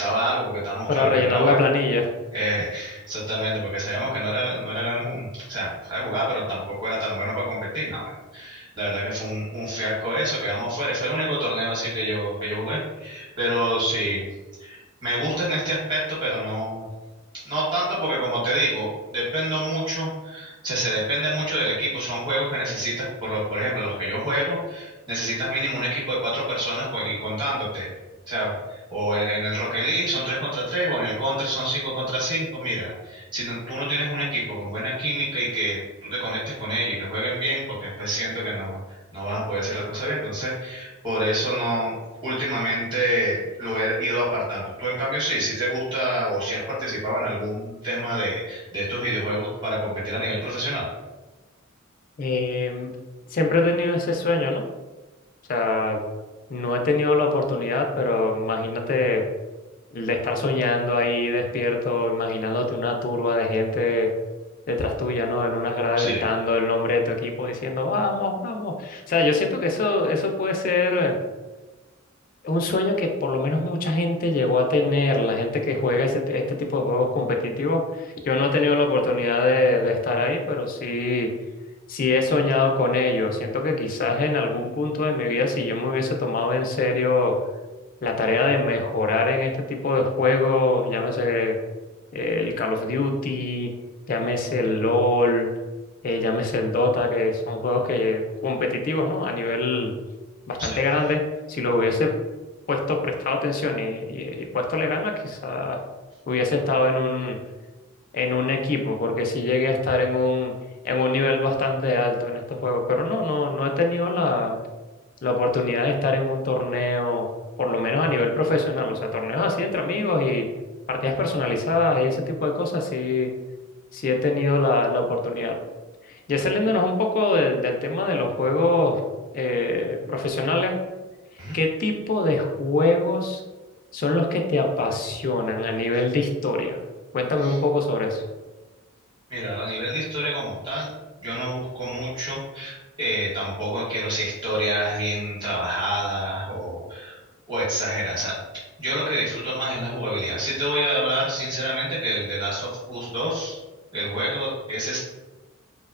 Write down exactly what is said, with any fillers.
trabajo, porque estábamos Para rellenar la jugando. planilla. Eh, exactamente, porque sabíamos que no era, no era un, o sea, sabía jugar, pero tampoco era tan bueno para competir. No, bueno, la verdad que fue un, un fiasco eso, quedamos fuera. Fue el único torneo así que yo, que yo jugué. Pero sí, me gusta en este aspecto, pero no, no tanto porque, como te digo, dependo mucho, o sea, se depende mucho del equipo. Son juegos que necesitas, por, por ejemplo, los que yo juego, necesitas mínimo un equipo de cuatro personas pues, y contándote. O sea, o en, en el Rocket League son tres contra tres, o en el Counter son cinco contra cinco. Mira, si tú no tienes un equipo con buena química y que tú te conectes con ellos y que jueguen bien, porque después siento que no, no van a poder hacer las cosas bien. Entonces, por eso no, últimamente lo he ido apartando. Tú en cambio sí, si te gusta o si has participado en algún tema de, de estos videojuegos para competir a nivel profesional. Eh, siempre he tenido ese sueño, ¿no? O sea, no he tenido la oportunidad, pero imagínate el de estar soñando ahí despierto, imaginándote una turba de gente detrás tuya, ¿no? En una grada Sí, gritando el nombre de tu equipo, diciendo, vamos, vamos. O sea, yo siento que eso, eso puede ser un sueño que por lo menos mucha gente llegó a tener, la gente que juega ese- este tipo de juegos competitivos. Yo no he tenido la oportunidad de, de estar ahí, pero sí, sí he soñado con ello. Siento que quizás en algún punto de mi vida, si yo me hubiese tomado en serio la tarea de mejorar en este tipo de juegos, llámese eh, el Call of Duty, llámese el LOL, eh, llámese el Dota, que son juegos que, competitivos, ¿no? A nivel bastante sí. grande, si lo hubiese puesto, prestado atención y, y- y puesto le gana, quizá hubiese estado en un, en un equipo, porque si llegué a estar en un, en un nivel bastante alto en estos juegos, pero no, no, no he tenido la, la oportunidad de estar en un torneo, por lo menos a nivel profesional, o sea, torneos así entre amigos y partidas personalizadas y ese tipo de cosas, sí, sí he tenido la, la oportunidad. Ya saliéndonos un poco de- del tema de los juegos eh, profesionales, ¿qué tipo de juegos son los que te apasionan a nivel de historia? Cuéntame un poco sobre eso. Mira, a nivel de historia como tal, yo no busco mucho, eh, tampoco quiero hacer historias bien trabajadas o, o exageradas. O sea, yo lo que disfruto más es la jugabilidad. Sí te voy a hablar sinceramente que el de Last of Us dos, el juego, ese es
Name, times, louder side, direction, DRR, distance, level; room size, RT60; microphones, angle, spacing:
voice 1, 0.0-1.6 2.3-14.2 14.6-16.8 17.3-27.9 28.3-41.9 42.2-50.9 66.0-66.2 100.6-100.8 131.4-131.6 137.4-137.6 139.3-140.9 141.2-147.2 147.5-153.6 153.9-155.0, right 1 dB, 25° right, -8 dB, 1.0 m, -27 dB
voice 2, 0.9-2.1 52.2-52.9 53.3-54.6 55.5-56.0 56.5-59.2 59.9-64.1 64.7-71.1 72.4-81.3 81.9-87.3 88.0-91.6 92.1-93.7 94.1-95.5 96.0-99.9 100.5-101.2 101.5-102.1 102.7-105.8 106.3-107.4 108.1-110.5 110.8-114.6 115.2-117.3 117.6-120.5 120.9-123.3 123.9-125.5 126.3-129.0 129.3-130.7 131.5-133.4 133.9-136.8 137.1-138.2, left 3 dB, 45° left, 3 dB, 0.3 m, -23 dB
2.6 x 2.1 x 2.3 m, 1.2 s
head